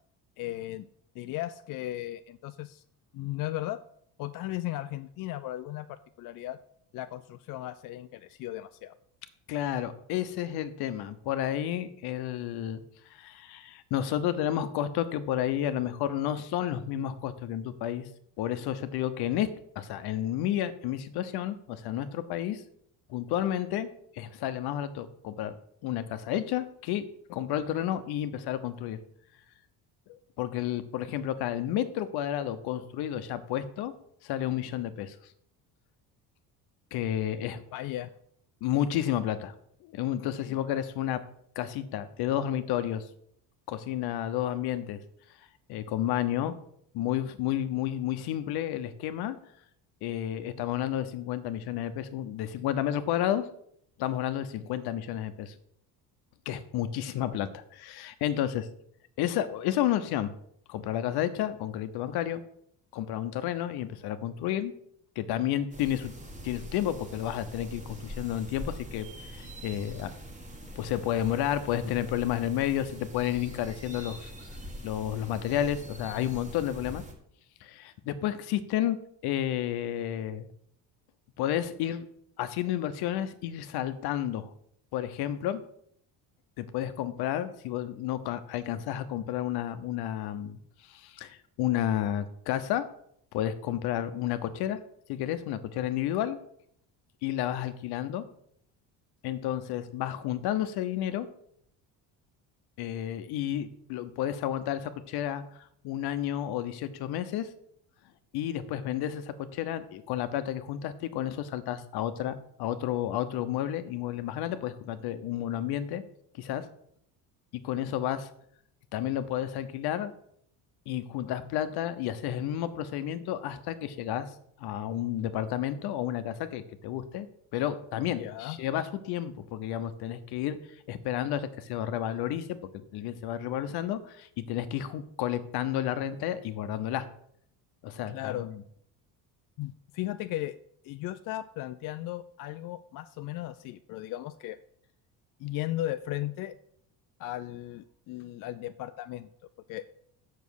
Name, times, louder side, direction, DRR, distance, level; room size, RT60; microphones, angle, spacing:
voice 1, 0.4-0.9 1.2-2.8 3.1-3.8 4.2-6.6 6.9-8.9 37.7-38.1 40.4-40.6 128.2-128.6 138.1-138.5 139.6-140.6 140.8-144.6 145.4-146.5 147.2-149.3 149.7-149.8, left 15 dB, 55° left, 10 dB, 0.5 m, -36 dB
voice 2, 9.5-12.8 13.1-18.1 18.4-22.6 23.1-23.9 24.1-25.6 25.8-29.0 30.1-33.9 34.2-35.2 36.9-37.6 38.6-39.5 39.8-41.2 41.6-43.1 43.7-45.0 45.7-46.5 46.9-49.4 50.0-53.5 54.0-55.5 56.5-58.7 59.2-60.3 60.7-62.4 62.9-64.7 65.2-66.1 66.4-70.1 70.8-74.3 74.8-77.0 77.6-79.0 79.2-80.5 81.4-82.1 82.4-84.5 84.9-85.6 86.6-90.6 90.9-92.9 93.3-94.8 95.1-96.4 97.2-98.2 99.2-101.3 102.8-105.4 105.8-107.5 108.3-116.0 116.3-116.7 117.5-118.3 118.9-120.1 120.9-124.3 124.6-127.3 127.5-130.6 130.9-137.1 137.8-138.6, left 11 dB, 70° left, 11 dB, 1.0 m, -31 dB
sound 1, 65.7-77.1, equal, 20° right, 1.5 m, -44 dB
7.2 x 6.6 x 6.4 m, 0.68 s
cardioid pair, 135°, 39 cm